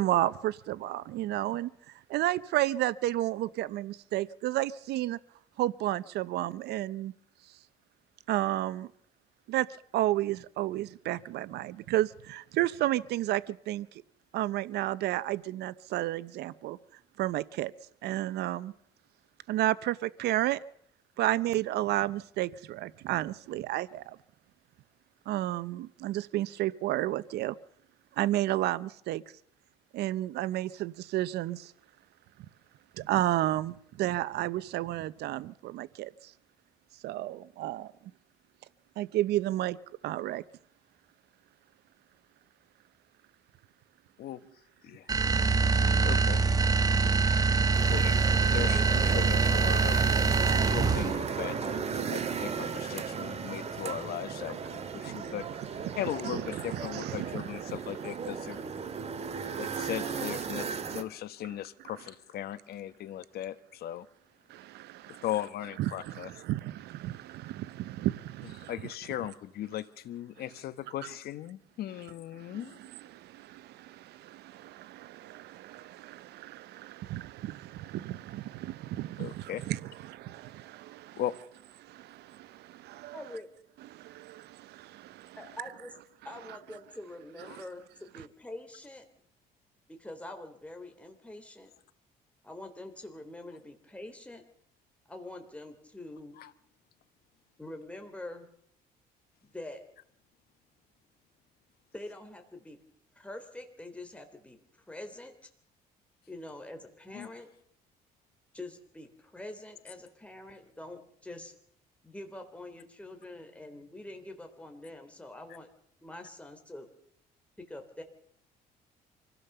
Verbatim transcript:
Well, first of all, you know, and, and I pray that they won't look at my mistakes because I've seen a whole bunch of them, and um, that's always, always back of my mind because there's so many things I could think um, right now that I did not set an example for my kids. And um, I'm not a perfect parent, but I made a lot of mistakes, Rick. Honestly, I have. Um, I'm just being straightforward with you. I made a lot of mistakes, and I made some decisions um, that I wish I would have done for my kids. So um, I give you the mic, uh, Rick. Well, yeah. Handle a little bit different with my children and stuff like that because, like I said, there's no such thing as perfect parent, anything like that. So it's all a learning process. I guess Sharon, would you like to answer the question? Hmm. Okay. Well. I want them to remember to be patient because I was very impatient. I want them to remember to be patient. I want them to remember that they don't have to be perfect. They just have to be present. You know, as a parent, just be present as a parent. Don't just give up on your children, and we didn't give up on them. So I want my sons to pick up that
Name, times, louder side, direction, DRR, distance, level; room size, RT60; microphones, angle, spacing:
voice 1, 0.0-1.7 2.1-5.2 5.6-7.1 8.3-8.9 9.5-9.7 9.9-13.9 14.3-16.8 17.2-17.7 18.0-18.7 19.5-20.6 21.2-24.2 25.3-27.5 28.2-29.2 29.9-31.7 33.0-36.1 37.0-37.9 39.0-39.8 40.0-40.4 55.1-55.3 55.9-56.0 56.3-56.4 56.7-57.5 59.4-59.6 64.5-65.2 65.8-68.7 72.5-72.6 73.1-81.2 81.8-83.2 83.9-85.4 87.5-87.6, right 15 dB, 75° right, 17 dB, 0.8 m, -32 dB
sound 1, 45.1-51.2, right 4 dB, 20° right, 0.9 m, -24 dB
voice 2, 46.0-46.5 47.9-48.2 48.4-50.0 50.7-55.5 56.0-58.7 59.5-64.1 65.2-66.3 68.6-72.8 79.2-79.6 81.1-81.3 87.5-87.6 96.4-96.5 107.1-107.3, left 12 dB, 65° left, 13 dB, 1.2 m, -38 dB
sound 2, 47.7-61.0, right 6 dB, 40° right, 2.1 m, -35 dB
voice 3, 83.1-83.5 85.4-85.9 86.3-89.0 89.9-91.7 92.4-94.5 95.1-96.4 97.6-98.5 99.4-99.8 101.9-102.8 103.2-104.6 104.9-105.3 106.3-107.5 108.5-111.5 112.0-115.7 116.0-116.9 117.7-118.0, left 1 dB, 5° left, 5 dB, 3.5 m, -45 dB
26.0 x 16.0 x 6.8 m, 0.70 s
cardioid pair, 110°, 17 cm